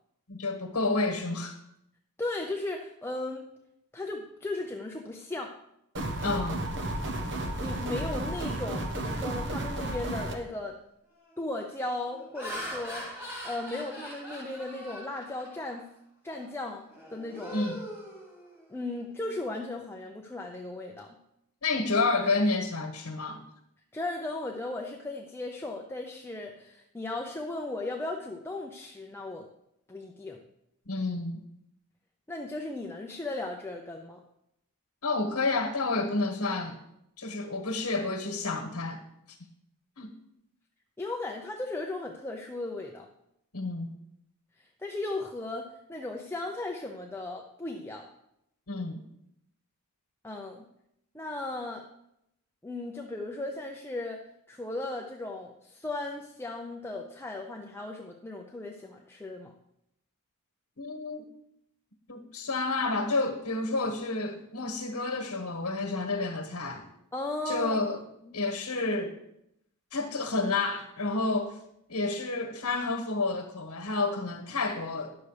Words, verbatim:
你觉得不够味是吗？对，就是嗯，它就就是只能说不像。嗯。嗯，没有那种怎么说呢，他们那边的那个剁椒，或者说，呃，没有他们那边的那种辣椒蘸蘸酱的那种，嗯。嗯，就是完全还原不出来那个味道。那你折耳根你也喜欢吃吗？折耳根我觉得我是可以接受，但是你要是问我要不要主动吃，那我不一定。嗯。那你就是你能吃得了折耳根吗？啊，我可以啊，但我也不能算，就是我不吃也不会去想它。因为我感觉它就是有一种很特殊的味道，嗯。但是又和那种香菜什么的不一样。嗯。嗯，那嗯，就比如说像是除了这种酸香的菜的话，你还有什么那种特别喜欢吃的吗？嗯，酸辣吧，就比如说我去墨西哥的时候，我很喜欢那边的菜，哦，就也是它很辣，然后也是反正很符合我的口味。还有可能泰国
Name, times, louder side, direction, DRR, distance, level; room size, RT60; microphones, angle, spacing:
voice 1, 0.3-1.6 6.2-6.6 17.5-17.8 21.6-23.4 30.8-31.4 35.0-36.7 37.2-39.0 40.0-40.1 43.5-43.9 48.7-49.0 60.8-61.2 62.1-66.9 67.5-68.0 68.3-69.1 69.9-71.6 71.9-75.2, left 3 dB, 90° left, 4 dB, 1.4 m, -30 dB
voice 2, 2.2-3.4 3.9-5.6 7.6-10.8 11.4-15.9 16.2-17.6 18.7-21.2 23.9-29.5 29.9-30.4 32.3-34.2 41.0-43.1 44.6-48.1 50.2-50.6 51.1-51.9 52.6-59.5 67.1-67.8 68.3-68.4, left 2 dB, 10° left, 1 dB, 0.7 m, -36 dB
sound 1, 6.0-10.4, right 1 dB, 55° right, 1.4 m, -33 dB
Laughter, 10.5-10.6 11.1-11.4 12.0-15.8 16.3-16.5 16.9-18.8, equal, 10° right, 2.7 m, -42 dB
10.5 x 6.9 x 4.9 m, 0.80 s
head